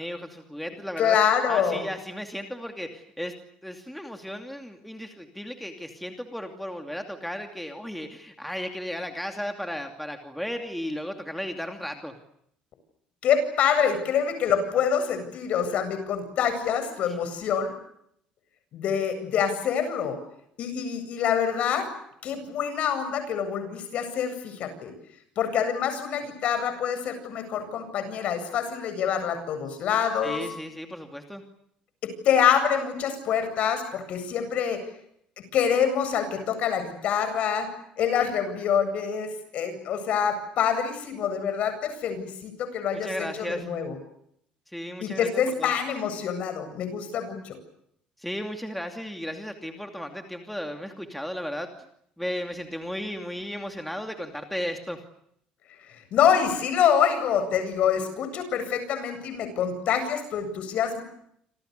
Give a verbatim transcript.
con sus juguetes, la verdad. Claro. Así, así me siento porque es, es una emoción indescriptible que, que siento por, por volver a tocar, que, oye, ay, ya quiero llegar a la casa para, para comer y luego tocar la guitarra un rato. ¡Qué padre! Créeme que lo puedo sentir, o sea, me contagias tu emoción de, de hacerlo. Y, y, y la verdad, qué buena onda que lo volviste a hacer, fíjate. Porque además una guitarra puede ser tu mejor compañera, es fácil de llevarla a todos lados. Sí, sí, sí, por supuesto. Te abre muchas puertas porque siempre queremos al que toca la guitarra, en las reuniones, en, o sea, padrísimo, de verdad te felicito que lo hayas hecho de nuevo. Sí, muchas gracias. Y que estés tan emocionado, me gusta mucho. Sí, muchas gracias y gracias a ti por tomarte el tiempo de haberme escuchado, la verdad, me, me sentí muy, muy emocionado de contarte esto. No, y sí lo oigo, te digo, escucho perfectamente y me contagias tu entusiasmo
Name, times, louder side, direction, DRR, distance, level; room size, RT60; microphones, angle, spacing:
voice 1, 0.0-1.2 1.5-3.3 3.6-12.1 17.1-17.2 30.2-31.4 42.9-43.7 44.7-45.7 48.2-51.7 52.2-55.0, equal, ahead, 5 dB, 2.6 m, -35 dB
voice 2, 1.0-1.8 13.2-17.7 18.7-20.2 20.6-21.9 22.2-24.9 25.4-30.4 32.2-34.8 35.5-37.7 38.0-43.9 45.0-47.6 56.1-61.0, left 8 dB, 50° left, 10 dB, 8.0 m, -26 dB
28.5 x 27.5 x 6.8 m, 0.72 s
cardioid pair, 150°, 3 cm